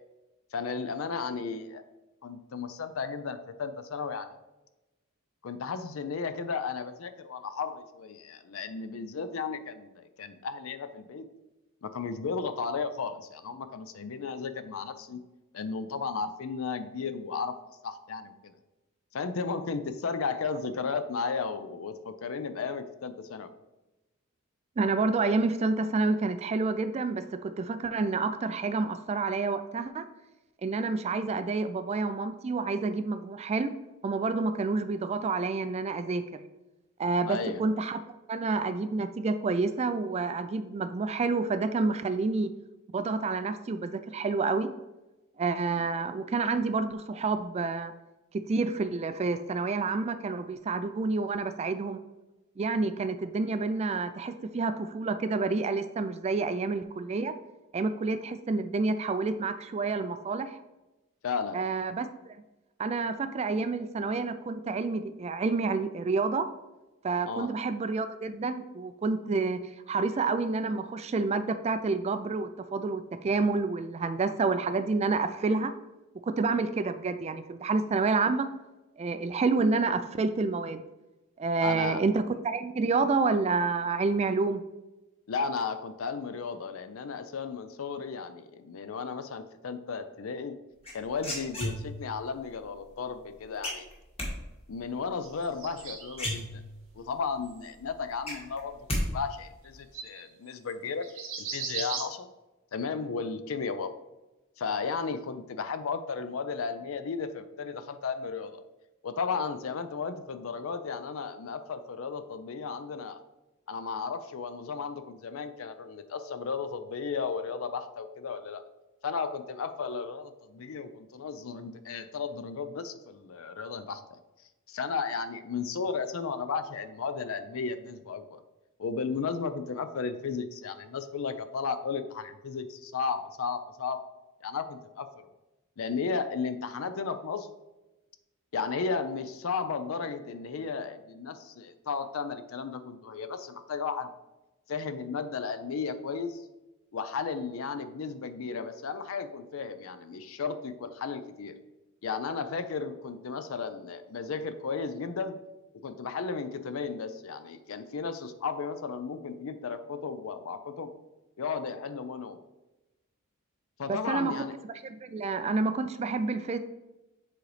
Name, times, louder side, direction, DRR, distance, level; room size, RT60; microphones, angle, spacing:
voice 1, 0.5-1.8 2.2-4.4 5.4-11.3 11.8-15.2 15.5-17.6 17.8-18.5 19.1-23.5 37.3-37.6 61.2-61.6 67.3-67.5 81.6-82.0 85.3-90.6 90.9-93.9 94.7-96.6 96.9-98.8 99.1-101.1 101.4-102.3 102.7-103.9 104.6-108.6 109.0-113.2 113.7-118.6 119.0-124.2 124.7-128.4 128.8-134.0 134.4-135.3 135.8-137.5 138.5-144.1 144.7-146.4 146.9-151.5 152.0-155.4 155.7-160.9 161.4-162.4 163.8-164.5, left 5 dB, 70° left, 11 dB, 0.5 m, -34 dB
voice 2, 24.8-30.1 30.6-33.8 34.0-36.4 37.0-38.0 38.3-42.5 42.9-44.7 45.4-47.9 48.3-52.0 52.6-57.4 57.7-60.6 61.5-62.4 62.8-66.5 67.0-69.6 69.9-75.8 76.2-78.5 79.0-80.8 81.4-84.6 163.9-164.4 164.8-166.6, right 3 dB, 30° right, 11 dB, 0.3 m, -29 dB
sound 1, 90.8-92.2 93.6-94.3 95.7-95.8 96.1-97.0 97.4-97.5 97.8-99.0 99.3-99.8, left 1 dB, 25° left, 1.5 m, -33 dB
sound 2, 95.2-96.3 97.5-97.7 98.3-98.4 99.6-99.7 99.9-100.3 100.7-100.8 101.0-102.1, right 6 dB, 65° right, 0.9 m, -37 dB
7.3 x 3.9 x 3.3 m, 1.0 s
head